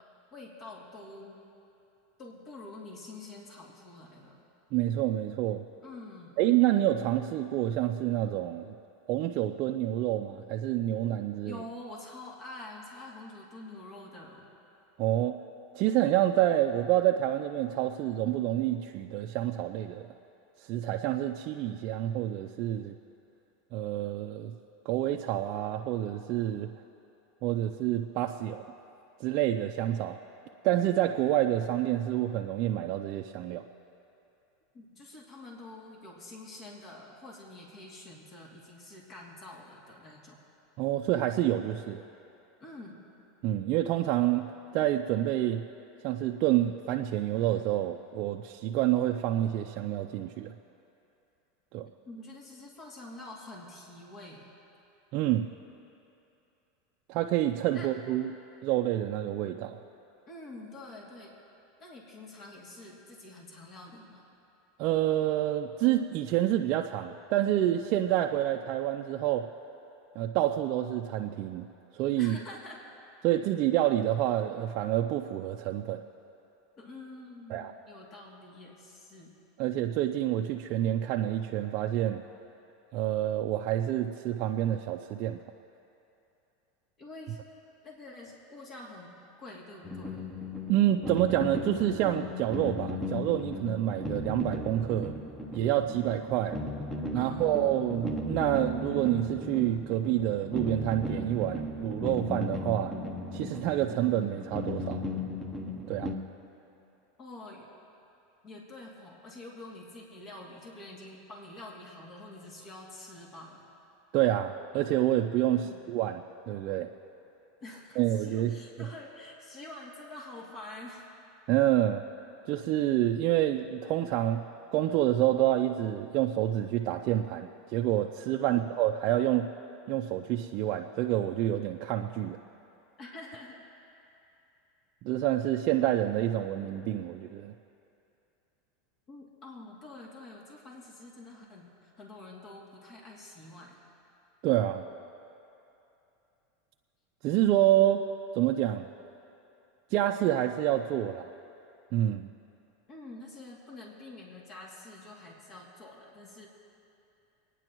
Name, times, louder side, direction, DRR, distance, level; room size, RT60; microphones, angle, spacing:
voice 1, 0.3-1.4 2.2-4.4 5.8-6.4 11.4-14.5 34.7-40.4 42.6-43.0 52.0-54.5 57.7-58.0 60.3-61.4 61.8-64.2 72.2-72.8 76.8-79.3 87.0-87.4 87.8-89.1 89.4-90.2 97.1-97.8 107.2-107.7 108.4-113.7 115.5-115.9 117.6-121.1 128.4-128.7 133.0-133.6 139.1-143.8 152.9-156.5, left 2 dB, 40° left, -3 dB, 2.6 m, -47 dB
voice 2, 4.7-5.6 6.4-8.7 9.1-11.6 15.0-15.4 15.7-20.1 20.7-22.9 23.7-24.5 24.9-26.7 27.4-28.6 29.2-30.2 30.6-33.6 40.8-42.0 43.4-45.6 46.0-50.5 51.7-51.9 55.1-55.5 57.1-58.3 58.6-59.8 64.8-69.5 70.2-71.7 71.9-72.4 73.2-76.0 77.5-77.7 79.6-82.2 82.9-85.4 90.7-95.1 95.5-96.6 97.1-102.9 103.3-105.0 105.9-106.1 114.1-116.9 118.0-118.5 121.5-122.0 122.4-124.4 124.7-129.5 129.9-132.4 135.0-137.5 144.4-144.8 147.2-148.1 148.3-148.9 149.9-151.3 151.9-152.3, right 13 dB, 55° right, 2 dB, 0.5 m, -28 dB
sound 1, 89.8-106.2, left 1 dB, ahead, 1.0 m, -36 dB
28.5 x 9.9 x 3.1 m, 2.8 s
supercardioid pair, 120°, 0 cm